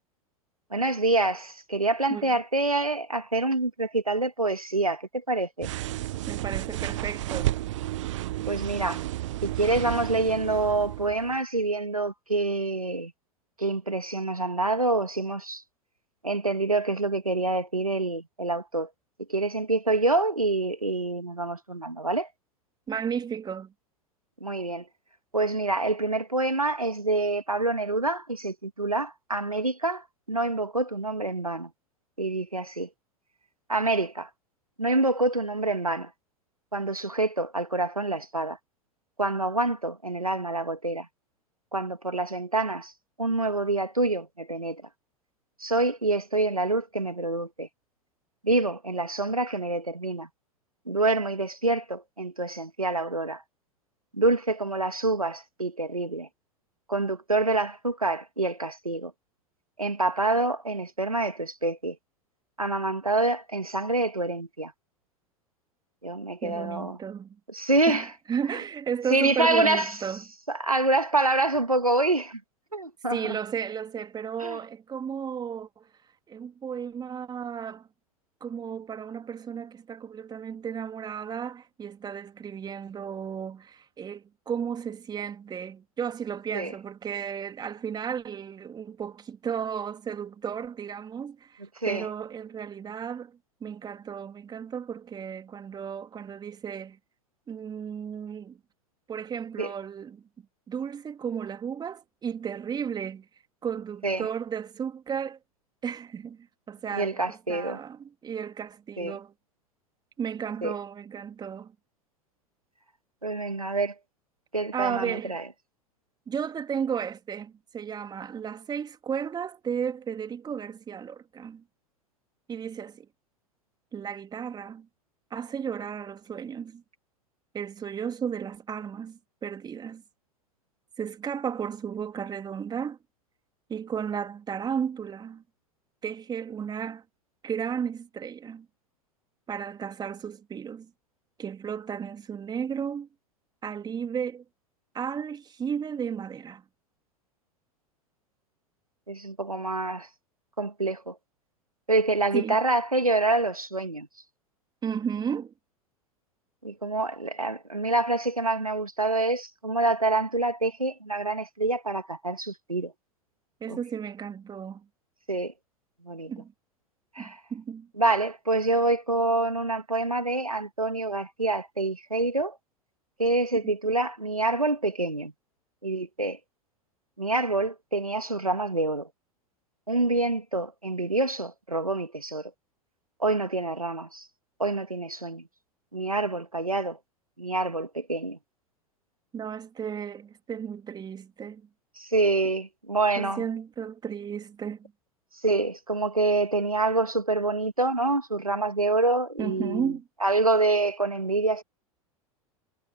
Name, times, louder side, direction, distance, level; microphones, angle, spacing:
voice 1, 0.7-5.7 8.5-9.0 9.4-13.1 13.6-15.6 16.2-18.9 19.3-22.3 24.4-24.9 25.3-31.7 32.2-32.9 33.7-34.3 34.8-36.1 36.7-38.6 39.2-41.1 41.7-42.9 43.2-44.8 45.6-47.7 48.4-50.3 50.9-53.4 54.1-56.3 56.9-59.1 59.8-62.0 62.6-64.7 66.0-67.0 67.5-68.1 69.1-70.0 70.5-72.4 72.7-73.4 74.4-74.6 86.5-86.7 91.8-92.1 99.6-99.7 104.0-104.3 106.9-107.8 109.0-109.2 110.6-110.7 113.2-114.0 114.5-115.5 149.1-150.1 150.6-151.2 151.9-154.1 156.6-162.9 163.7-163.8 165.3-165.5 166.0-166.3 167.2-167.4 168.0-172.6 173.2-175.3 175.8-176.4 177.2-179.1 179.9-182.5 183.2-184.3 184.6-185.5 185.9-187.0 187.4-188.4 192.0-193.4 195.4-199.9 200.2-201.6, right 2 dB, 90° right, 1.8 m, -26 dB
sound 1, 5.6-11.4, right 15 dB, 60° right, 0.8 m, -32 dB
voice 2, 6.3-7.5 22.9-23.7 66.4-67.4 67.9-70.2 73.1-75.8 76.3-77.9 78.4-97.0 97.5-98.6 99.1-100.2 100.7-103.3 103.6-105.4 105.8-109.3 110.2-111.7 114.7-115.4 116.3-121.6 122.5-123.1 123.9-124.9 125.3-126.8 127.5-130.0 131.0-133.0 133.7-135.4 136.0-137.0 137.4-138.7 139.5-140.9 141.4-143.1 143.6-144.4 144.9-146.6 152.3-152.6 154.8-155.5 163.6-164.8 166.3-166.5 167.2-167.9 189.3-191.7 193.2-194.9 199.4-200.0, right 7 dB, 25° right, 2.6 m, -34 dB
figure-of-eight pair, 85°, 18 cm